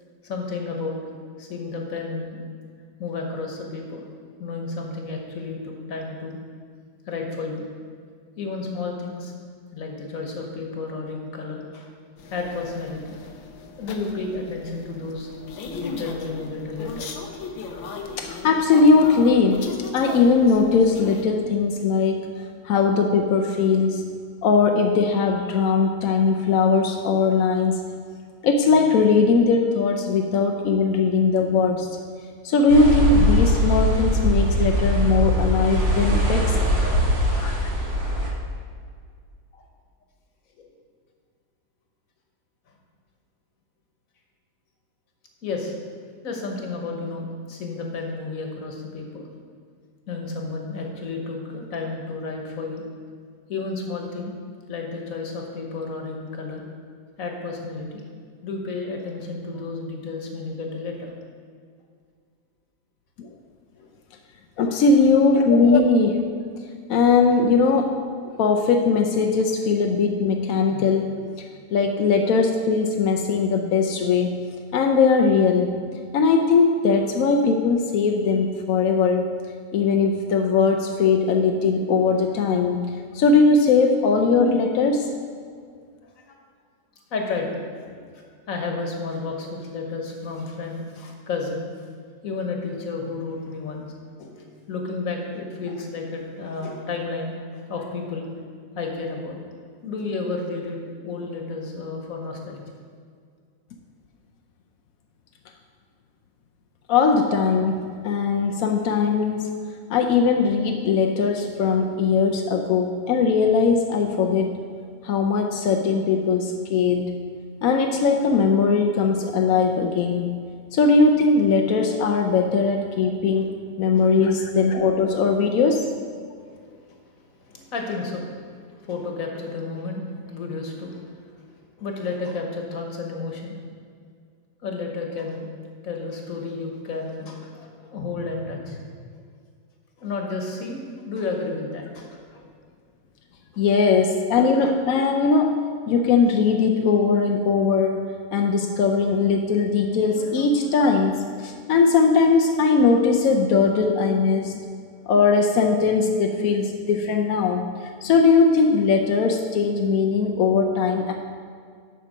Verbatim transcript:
Something about seeing the pen move across the paper, knowing something actually took time to write for you. Even small things like the choice of paper or ink color add personality. Do you pay attention to those details a little later? Absolutely. I even notice little things like how the paper feels or if they have drawn tiny flowers or lines. It's like reading their thoughts without even reading the words. So do you think these small things makes letter more alive than text? Yes, there's something about you know seeing the pen movie across the paper, knowing someone actually took time to write for you. Even small thing like the choice of paper or ink color add personality. Do you pay attention to those details when you get a letter? Absolutely. And you know, perfect messages feel a bit mechanical, like letters feels messy in the best way, and they are real. And I think that's why people save them forever, even if the words fade a little over the time. So do you save all your letters? I tried. I have a small box with letters from friend, cousin, even a teacher who wrote me once. Looking back, it feels like a uh, timeline of people I care about. Do you ever read old letters uh, for nostalgia? All the time, and sometimes I even read letters from years ago and realize I forget how much certain people cared, and it's like a memory comes alive again. So, do you think letters are better at keeping memories than photos or videos? I think so. Photo capture the moment, videos too. But letter capture thoughts and emotion. A letter can tell a story you can hold and touch. Not just see. Do you agree with that? Yes, and you know, and you know, you can read it over and over and discovering little details each time. And sometimes I notice a dotted I missed or a sentence that feels different now. So, do you think letters change meaning over time?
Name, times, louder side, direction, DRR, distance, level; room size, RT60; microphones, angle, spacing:
voice 1, 0.2-1.0 1.4-2.4 3.0-4.0 4.4-6.4 7.1-7.7 8.4-9.3 9.7-11.9 12.3-13.2 13.8-15.3 15.8-17.1 39.5-39.7 40.6-40.7 45.4-45.7 46.2-49.3 50.1-52.8 53.5-54.3 54.7-56.6 57.2-58.0 58.4-61.1 63.7-63.9 64.7-64.8 86.2-86.3 87.1-91.7 92.2-93.9 94.2-98.3 98.7-99.4 99.8-102.6 124.0-124.1 126.4-127.0 127.4-128.3 128.8-131.5 131.8-133.5 134.6-135.5 135.8-138.8 139.1-139.2 140.0-142.4 143.5-143.6, left 3 dB, 50° left, 2 dB, 1.5 m, -32 dB
sound 1, 12.2-21.3, left 4 dB, 90° left, 1.5 m, -37 dB
voice 2, 18.2-22.3 22.6-24.0 24.4-27.8 28.4-31.9 32.4-36.9 37.3-37.5 63.2-63.3 64.6-66.3 66.9-68.0 68.4-71.3 71.7-74.4 74.7-75.8 76.1-79.3 79.7-85.1 106.9-109.5 109.9-114.6 115.0-117.1 117.6-120.3 120.7-125.9 143.6-145.6 145.9-154.6 155.1-157.7 158.0-161.1, left 4 dB, 70° left, 3 dB, 0.8 m, -20 dB
sound 2, 32.7-38.3, equal, 80° right, 2.5 m, -21 dB
8.1 x 5.8 x 6.2 m, 2.1 s
omnidirectional pair, 2.0 m